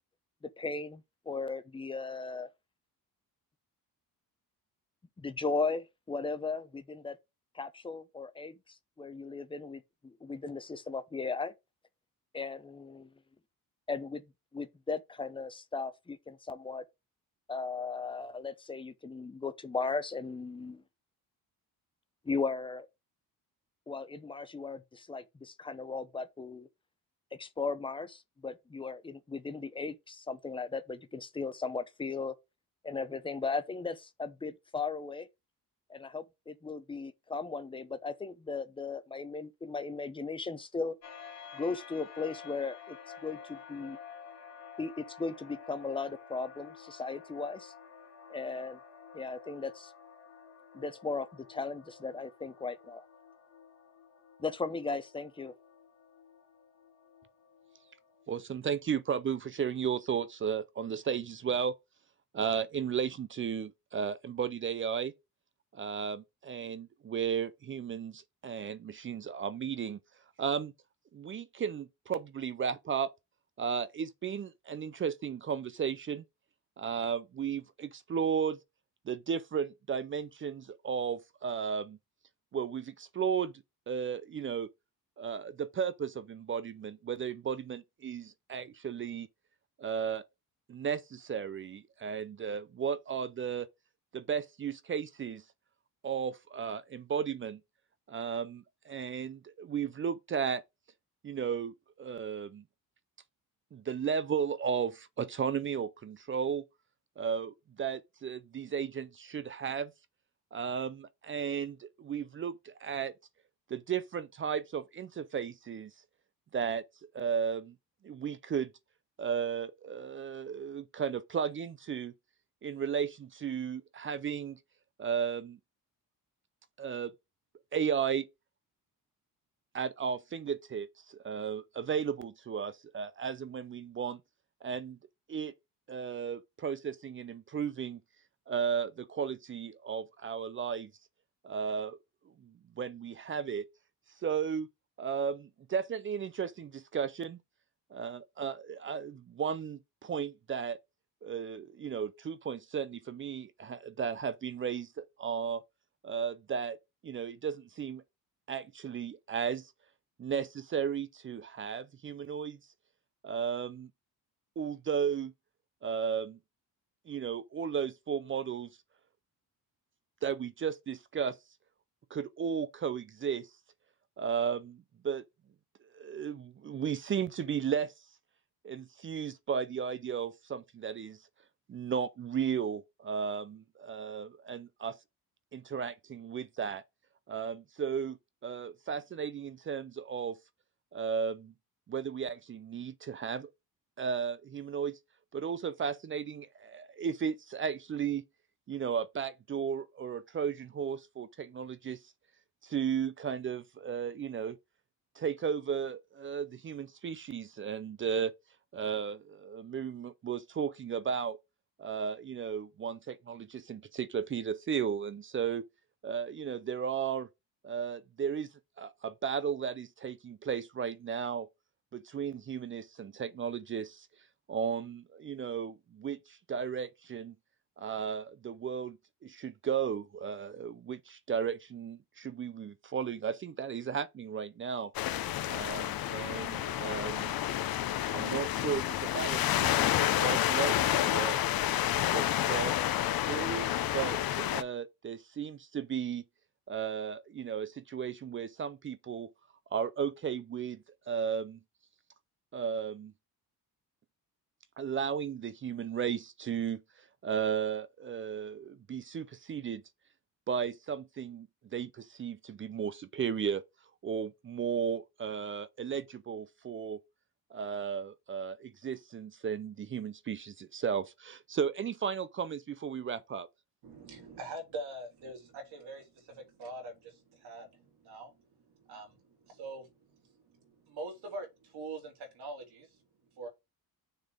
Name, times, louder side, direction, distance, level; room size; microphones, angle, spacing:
voice 1, 0.4-2.5 5.2-7.2 7.5-8.5 9.0-11.5 12.3-13.1 13.9-14.2 14.5-16.8 17.5-20.8 22.2-22.9 23.9-26.7 27.3-32.3 32.8-35.3 35.9-41.0 41.5-43.0 43.2-44.0 44.8-47.7 48.3-48.8 49.1-49.9 50.7-53.0 54.4-55.5, left 4 dB, 15° left, 0.7 m, -37 dB
sound 1, 41.0-58.3, left 7 dB, 40° left, 1.5 m, -51 dB
voice 2, 58.3-61.8 62.3-65.1 65.7-70.0 70.4-70.7 71.1-73.1 73.6-76.2 76.8-78.6 79.1-82.0 82.5-83.5 83.9-84.7 85.2-89.3 89.8-90.2 90.7-93.7 94.1-95.4 96.0-97.6 98.1-100.6 101.2-102.6 103.7-106.7 107.2-109.9 110.5-113.1 113.7-115.9 116.5-116.8 117.1-117.8 118.0-118.7 119.2-122.1 122.6-124.6 125.0-125.6 126.8-127.1 127.7-128.3 129.7-134.2 134.6-135.0 135.3-135.5 135.9-138.0 138.5-140.9 141.4-142.0 142.4-143.7 144.2-144.7 145.0-147.4 147.9-150.8 151.2-155.6 156.0-156.8 157.0-158.0 158.5-159.7 160.2-162.6 163.2-163.9 164.6-165.3 165.8-166.4 167.1-168.7 170.2-171.4 172.1-173.5 174.2-175.2 175.9-177.9 178.6-181.2 181.7-185.0 185.5-186.8 187.3-190.4 190.9-191.5 191.9-193.5 194.0-195.0 195.3-198.2 198.7-202.0 202.6-204.6 205.2-208.3 208.7-211.4 211.8-215.6 216.0-217.3 217.6-221.5 221.9-224.1 224.5-227.3 227.8-229.0 229.2-234.9 235.4-237.3 238.1-241.4 242.1-242.8 243.3-246.2 246.7-249.3 249.7-251.6 252.5-253.1 254.8-256.8 257.2-259.8 260.5-263.6 264.0-267.0 267.5-273.5, right 7 dB, 35° right, 0.4 m, -34 dB
sound 2, 234.9-244.6, left 13 dB, 65° left, 0.7 m, -29 dB
voice 3, 273.8-278.5 278.7-283.0 283.4-283.5, right 2 dB, 85° right, 3.1 m, -44 dB
6.5 x 4.2 x 4.9 m
cardioid pair, 175°, 39 cm